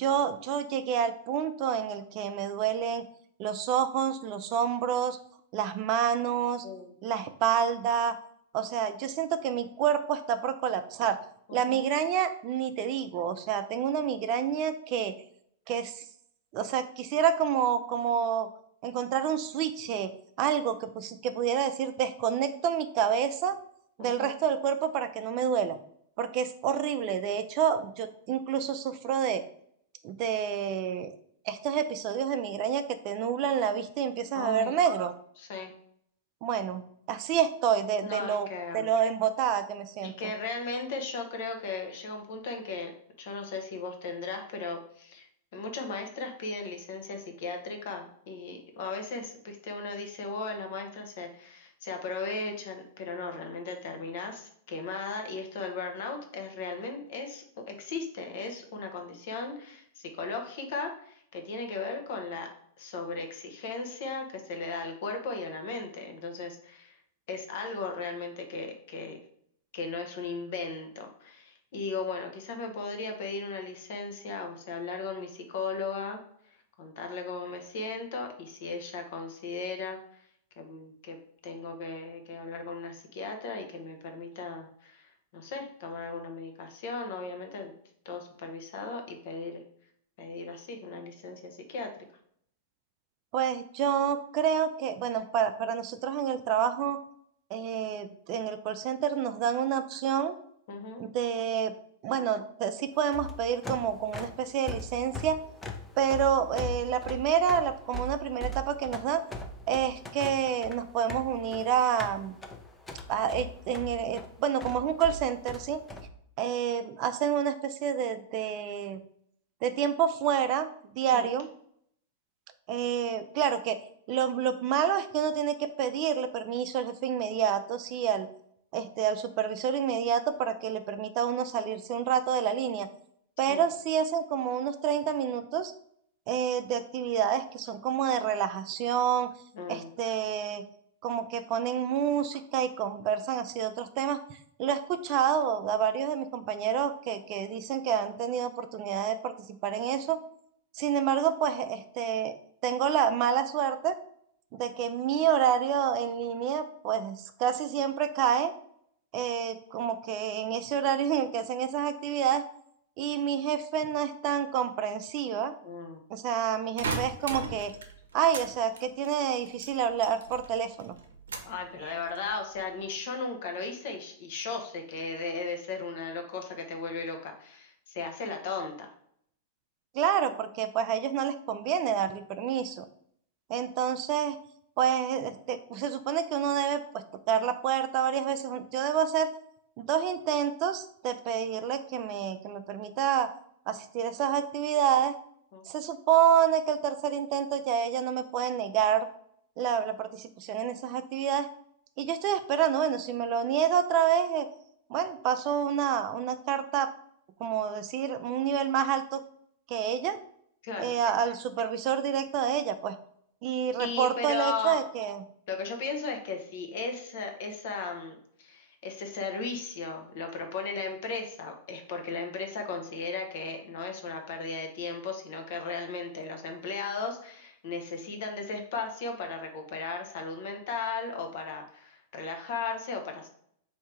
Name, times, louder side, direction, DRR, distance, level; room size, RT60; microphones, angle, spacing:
voice 1, 0.0-3.0 3.4-5.2 5.5-6.6 7.0-8.2 8.5-11.2 11.5-15.1 15.7-16.0 16.5-18.5 18.8-20.1 20.4-23.6 24.0-25.8 26.2-29.4 30.0-31.1 31.5-35.1 36.4-36.8 37.1-38.5 38.7-40.3 93.3-97.0 97.5-100.4 101.0-101.7 102.0-105.4 106.0-109.2 109.7-112.4 113.1-115.8 116.4-119.0 119.6-121.5 122.7-123.8 124.1-128.3 128.7-132.9 133.4-135.7 136.3-139.3 139.7-140.6 141.0-144.2 144.6-149.3 149.6-150.2 150.7-152.4 152.6-153.9 154.5-158.5 159.1-162.4 163.0-165.5 166.1-167.7 168.1-171.0 179.9-182.8 183.5-184.4 184.8-189.3 189.8-193.3 193.7-195.2 195.7-199.1 199.6-201.5 202.0-204.5 204.9-206.9 207.4-209.2 209.7-210.2 210.8-212.9 213.4-215.2, right 9 dB, 45° right, 11 dB, 0.4 m, -28 dB
voice 2, 11.5-11.8 24.0-24.3 34.3-34.7 35.4-35.7 38.0-38.9 40.0-42.9 43.2-62.5 62.8-67.0 67.3-69.2 69.7-76.2 76.8-80.0 80.6-87.7 88.0-89.6 90.2-91.9 100.7-101.0 121.1-121.3 133.5-133.6 139.5-139.9 165.6-166.0 171.5-178.9 195.5-195.6 210.6-210.9 213.8-214.8 215.5-233.3, left 4 dB, 65° left, 5 dB, 0.9 m, -36 dB
sound 1, 103.0-116.1, left 2 dB, 10° left, 0.6 m, -40 dB
sound 2, 166.8-168.5 168.7-170.5 170.8-171.6 172.1-172.6, right 4 dB, 85° right, 0.6 m, -36 dB
3.5 x 2.8 x 4.4 m, 0.65 s
hypercardioid pair, 115°, 0 cm